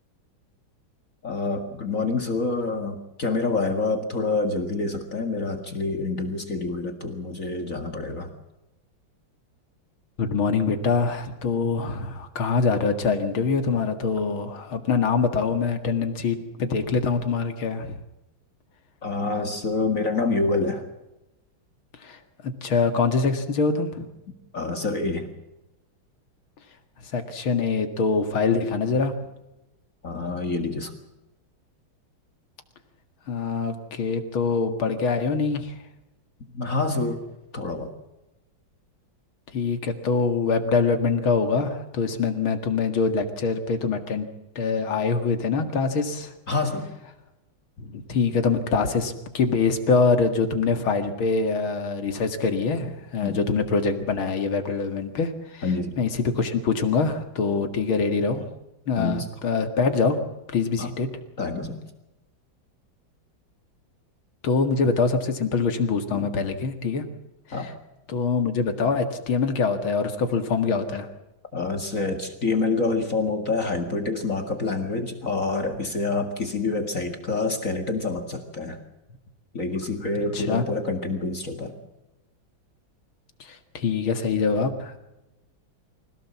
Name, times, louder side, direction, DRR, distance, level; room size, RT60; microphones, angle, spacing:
voice 1, 1.2-8.3 19.0-20.8 24.5-25.3 30.0-30.9 36.5-37.2 37.5-37.9 46.5-46.9 53.2-53.4 55.6-56.0 59.0-59.3 60.8-60.9 61.4-61.8 66.1-66.3 67.5-67.7 71.5-78.8 79.5-81.7, left 3 dB, 40° left, 6 dB, 2.3 m, -27 dB
voice 2, 10.2-18.0 22.0-22.2 22.6-24.1 27.1-29.1 33.3-35.7 39.5-44.3 44.6-46.3 47.8-58.5 58.9-60.2 60.5-61.1 64.4-67.1 67.5-67.7 68.1-71.1 80.3-80.7 83.4-85.0, left 4 dB, 75° left, 7 dB, 2.8 m, -24 dB
25.5 x 17.0 x 7.3 m, 0.96 s
omnidirectional pair, 2.3 m